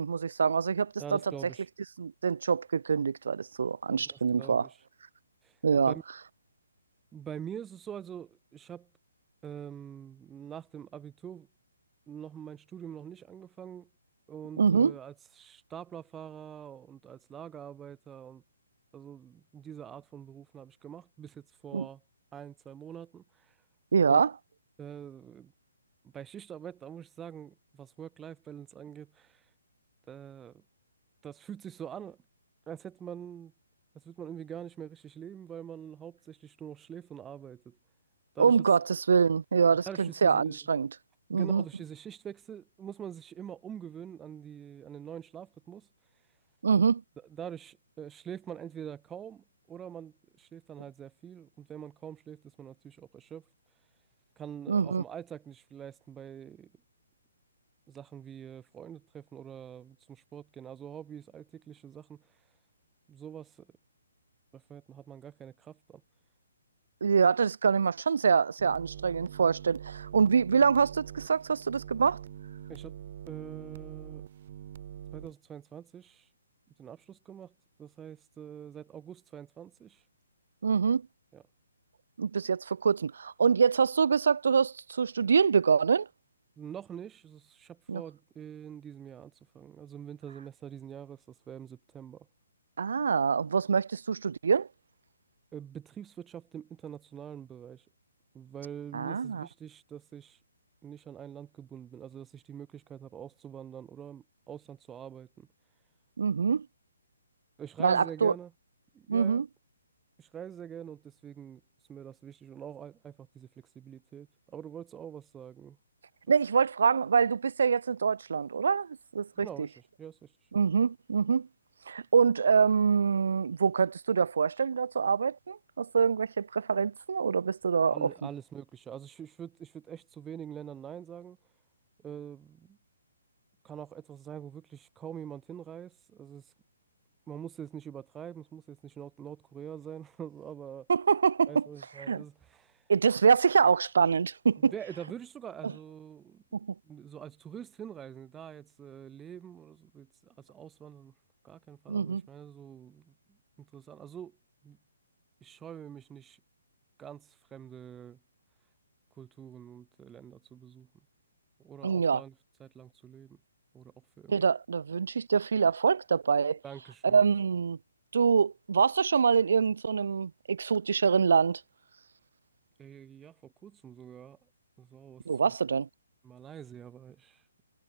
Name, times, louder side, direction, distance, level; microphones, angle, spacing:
voice 1, 0.0-1.2 2.0-4.7 5.6-5.9 14.6-14.9 21.7-21.9 23.9-24.3 38.4-40.9 41.3-41.6 46.6-47.0 54.7-55.0 67.0-72.2 80.6-81.0 82.2-86.1 87.9-88.0 92.8-94.7 98.9-99.4 106.2-106.7 107.8-108.3 109.1-109.5 116.3-119.7 120.5-121.5 121.9-128.1 140.9-141.7 142.1-142.2 142.9-144.7 145.6-145.7 146.5-146.7 151.9-152.2 161.8-162.2 164.3-166.6 167.0-167.8 168.1-171.6 175.3-175.9, right 6 dB, 70° right, 1.1 m, -25 dB
voice 2, 1.0-1.7 3.9-4.8 5.4-6.0 7.1-8.9 9.4-11.5 12.1-13.9 14.3-18.4 18.9-22.0 22.3-23.5 24.1-24.2 24.8-25.5 26.1-29.4 30.1-30.6 31.2-32.2 32.7-33.5 33.9-37.8 38.4-38.5 39.9-40.6 41.3-45.9 46.7-46.9 47.3-53.4 54.4-56.7 57.9-62.2 63.1-63.7 64.5-66.0 72.7-73.0 73.3-74.3 75.1-76.3 76.8-80.0 81.3-81.4 86.6-92.3 95.5-97.8 98.3-100.4 100.8-105.5 107.6-108.5 108.9-109.4 110.2-111.6 111.9-113.5 113.8-115.8 119.4-119.7 120.0-120.3 127.9-131.4 132.0-132.8 133.6-136.4 137.3-140.9 141.5-142.8 144.6-146.4 146.8-151.1 151.4-153.1 153.6-154.4 154.6-154.8 155.4-156.4 157.0-158.2 159.2-160.9 161.6-162.3 162.6-163.4 163.7-164.4 166.6-167.2 172.8-174.4 174.8-175.5 176.2-177.4, right 9 dB, 15° right, 2.0 m, -45 dB
sound 1, 68.6-75.3, right 10 dB, 50° right, 3.9 m, -44 dB
hypercardioid pair, 145°, 0 cm